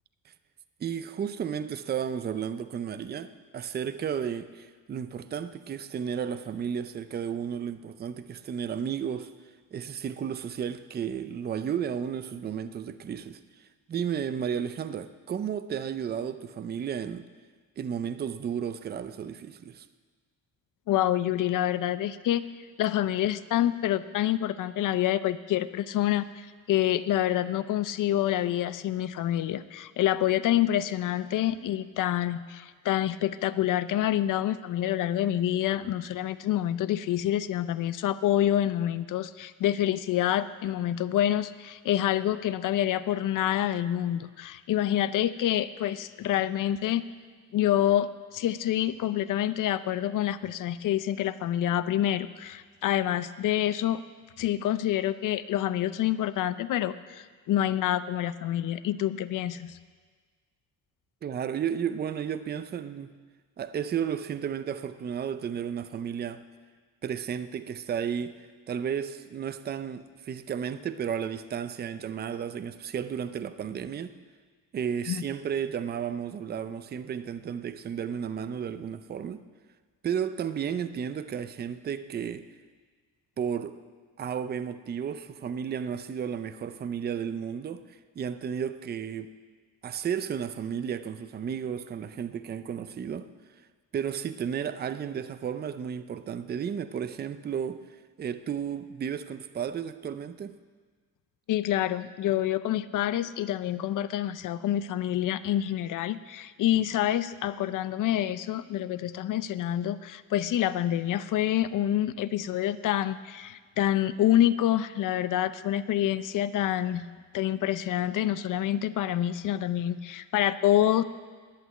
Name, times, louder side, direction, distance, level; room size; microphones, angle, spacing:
voice 1, 0.8-9.3 9.7-13.4 13.9-17.2 17.8-19.9 61.2-63.1 63.6-66.4 67.0-74.1 74.7-79.4 80.0-82.5 83.4-83.8 84.2-87.8 88.2-89.3 89.8-93.3 93.9-97.8 98.2-100.5, right 8 dB, 30° right, 0.5 m, -33 dB
voice 2, 20.9-22.5 22.8-47.0 47.5-54.0 54.4-59.8 75.1-75.2 101.5-117.1 117.3-121.0, left 12 dB, 65° left, 0.6 m, -27 dB
11.0 x 8.5 x 9.2 m
cardioid pair, 155°, 34 cm